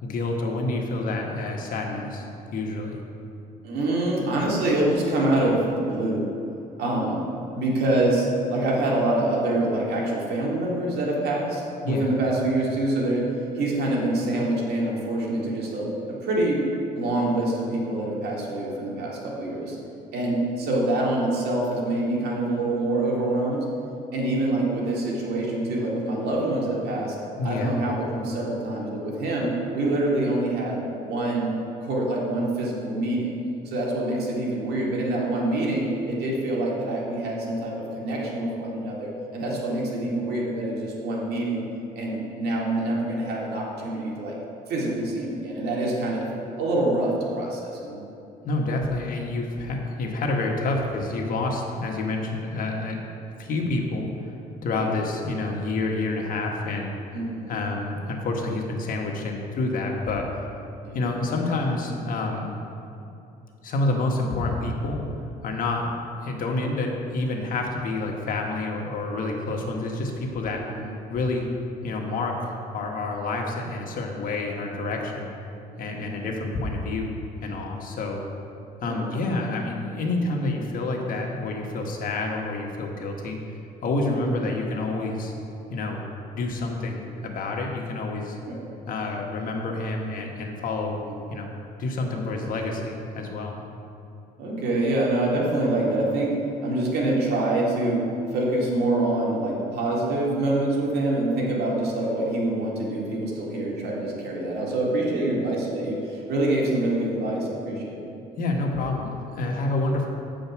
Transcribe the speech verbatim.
Guilt or when do you feel that, uh, sadness usually? Mm, honestly, it'll just come out of the blue, um, because, like, I've had a lotta other, like, actual family members that have passed within Yeah. the past few years too, so there he's kinda been sandwiched in, unfortunately, to just a a pretty long list of people that have passed away within the past couple years, and so that on itself has made me kind of a little more overwhelmed, and even, like, with this situation too, like, with my loved ones that passed, I've Yeah. hung out with them several times, but with him, we literally only had one court like, one physical meeting, so that's what makes it even weird, but in that one meeting, it did feel like that I we had some type of connection with one another, and that's what makes it even weirder that it was just one meeting, and now I'm never gonna have an opportunity to, like, physically see him again, and that is kind of a little rough to process, you know? No, definitely, and you've ha you've had it very tough 'cause you've lost, as you mentioned, a a few people throughout this, you know, year, year and a half, and, Mhm. um, unfortunately, he's been sandwiched in through that, but, you know, sometimes, um, some of the most important people are not it don't end up even have to be, like, family or or really close ones, it's just people that really, you know, mark our our lives in in a certain way, in our direction, and and a different point of view and all, so, um, yeah, I mean, anytime that you feel like that, where you feel sad or where you feel guilty, always remember that you can always, you know, do something about it, you can always, Right. uh, remember him and and follow you know, do something for his legacy as well. Okay, yeah, no, I definitely like that, I think I'm just gonna try to focus more on, like, the positive moments with him and think about just, like, what he would want to do if he was still here and try to just carry that out, so I appreciate your advice today, you really gave some really good advice, I appreciate it. Yeah, no problem, and have a wonderful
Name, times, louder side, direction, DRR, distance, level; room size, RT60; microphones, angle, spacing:
voice 1, 0.0-2.2 2.5-3.0 11.8-12.1 27.4-27.7 48.4-53.0 53.4-54.3 54.6-57.0 57.5-60.5 60.9-62.5 63.6-65.0 65.4-65.9 66.2-70.6 71.1-71.5 71.8-75.3 75.8-77.1 77.4-78.2 78.8-83.4 83.8-85.3 85.7-86.0 86.3-88.4 88.9-91.0 91.3-91.5 91.8-93.6 108.4-110.1, left 2 dB, 55° left, 1 dB, 1.3 m, -28 dB
voice 2, 3.6-6.2 6.8-7.2 7.5-13.3 13.5-16.6 16.9-19.8 20.1-23.7 24.1-27.2 27.4-31.5 31.8-33.3 33.7-41.6 42.0-44.3 44.7-46.3 46.6-48.0 54.7-54.8 57.1-57.5 60.8-61.0 70.7-70.9 75.9-76.3 78.8-79.2 84.0-84.3 88.5-88.6 91.1-91.2 94.4-98.0 98.3-108.1, right 1 dB, 70° right, -3 dB, 2.1 m, -26 dB
8.2 x 5.2 x 5.9 m, 2.7 s
cardioid pair, 110°, 17 cm